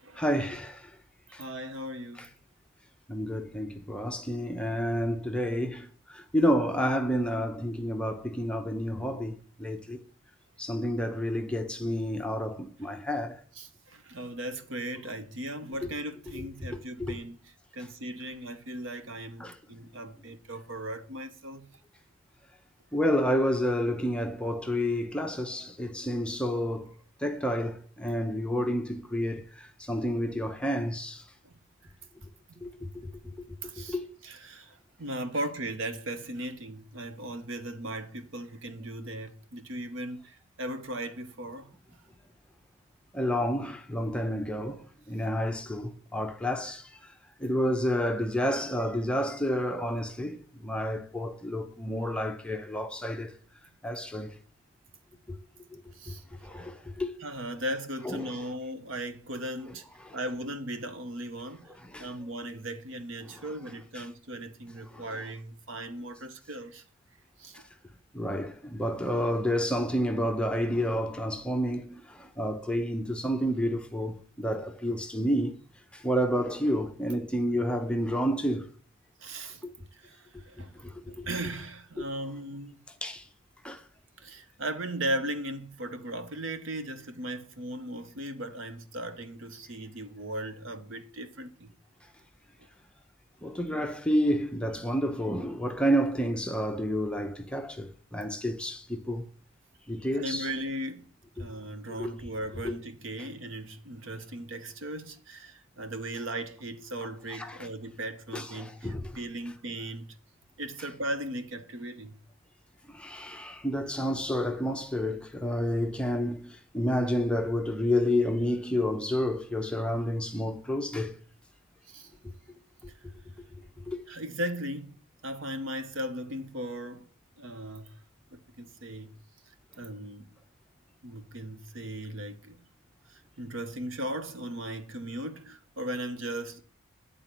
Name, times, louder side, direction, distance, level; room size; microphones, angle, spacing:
voice 1, 0.2-0.9 1.3-1.4 2.1-2.3 3.1-10.0 10.6-13.4 15.8-15.9 16.3-17.1 19.4-19.6 22.9-26.9 27.2-31.2 32.6-33.1 33.8-34.0 43.1-47.1 47.4-53.3 53.8-54.4 55.3-55.4 55.7-56.1 56.4-57.1 58.0-58.4 59.7-59.8 60.0-60.2 61.8-62.1 63.3-63.4 63.9-64.1 64.9-65.2 67.5-67.6 68.1-75.6 75.9-78.7 79.6-79.7 80.8-81.3 82.0-82.1 83.0-83.3 83.6-83.8 93.4-99.2 99.9-100.5 102.0-102.1 102.6-102.8 107.3-107.7 108.3-109.2 112.9-121.1 123.9-124.0, equal, 5° left, 0.6 m, -30 dB
voice 2, 1.4-2.3 13.6-17.4 17.7-21.7 31.4-31.5 32.5-32.6 33.6-34.0 34.2-41.7 46.2-46.3 55.9-56.2 57.2-59.8 60.1-61.7 62.0-66.8 67.4-67.6 79.2-79.6 79.9-80.7 81.1-82.8 84.2-91.7 100.2-101.1 101.4-110.1 110.6-112.1 121.9-122.1 124.1-125.0 125.2-127.1 127.4-127.9 128.6-129.1 129.8-130.3 131.0-132.6 133.1-136.6, right 1 dB, 60° right, 0.8 m, -37 dB
9.5 x 3.9 x 6.0 m
head